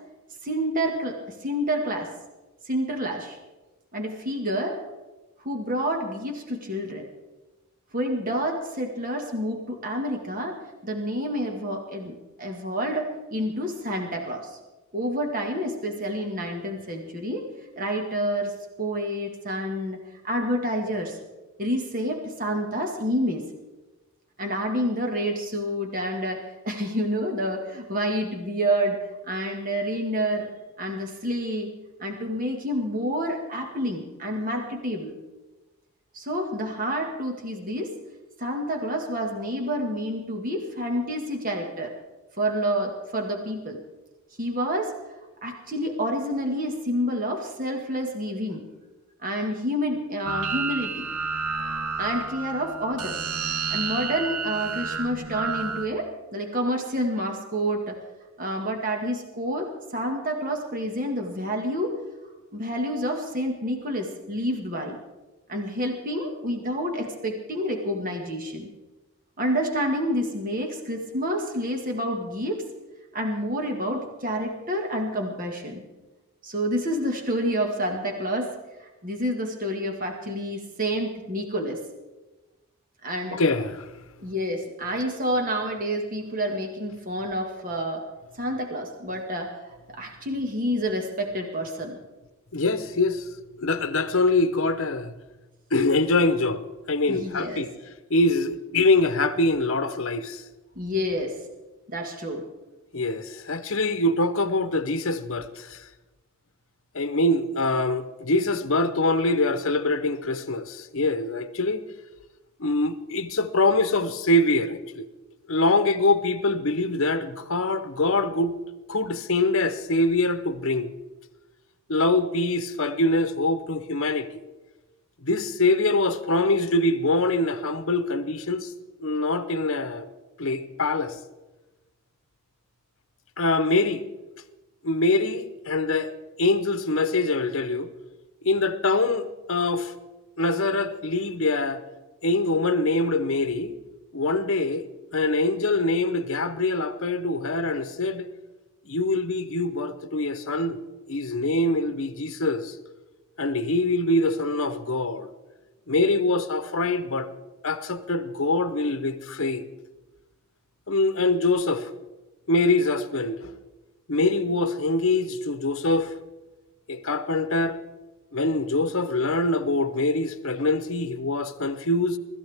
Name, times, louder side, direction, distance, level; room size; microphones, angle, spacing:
voice 1, 0.4-2.1 2.7-3.4 3.9-4.8 5.4-7.1 7.9-10.6 10.8-14.6 14.9-17.5 17.8-21.2 21.6-23.4 24.4-29.0 29.3-30.5 30.8-31.7 32.0-35.2 36.1-37.9 38.4-41.9 42.4-43.8 44.4-44.9 45.4-48.6 49.2-51.1 52.0-53.2 53.7-58.0 58.4-61.9 62.5-65.0 65.5-68.7 69.4-72.6 73.1-75.8 76.4-81.8 83.0-83.4 84.2-88.0 88.4-89.5 89.9-92.0 97.1-97.7 100.8-101.4 101.9-102.4, equal, 40° right, 1.9 m, -28 dB
sound 1, 50.3-55.9, right 5 dB, 90° right, 1.1 m, -30 dB
voice 2, 83.3-83.8 92.5-93.2 93.6-95.1 95.7-96.6 96.9-97.7 98.1-100.4 102.9-105.8 106.9-111.8 112.6-115.1 115.5-118.5 118.9-120.9 121.9-124.3 125.2-128.7 129.0-130.1 130.4-131.2 133.4-134.0 134.8-136.1 136.4-137.9 138.4-139.9 140.4-141.8 142.2-143.7 144.1-144.9 145.1-148.3 148.9-150.8 151.1-152.8 153.4-155.3 155.9-157.3 157.6-159.6 160.9-161.9 162.5-163.5 164.1-166.1 166.9-167.8 168.3-172.2, left 2 dB, 60° left, 0.9 m, -24 dB
24.5 x 14.0 x 3.6 m
head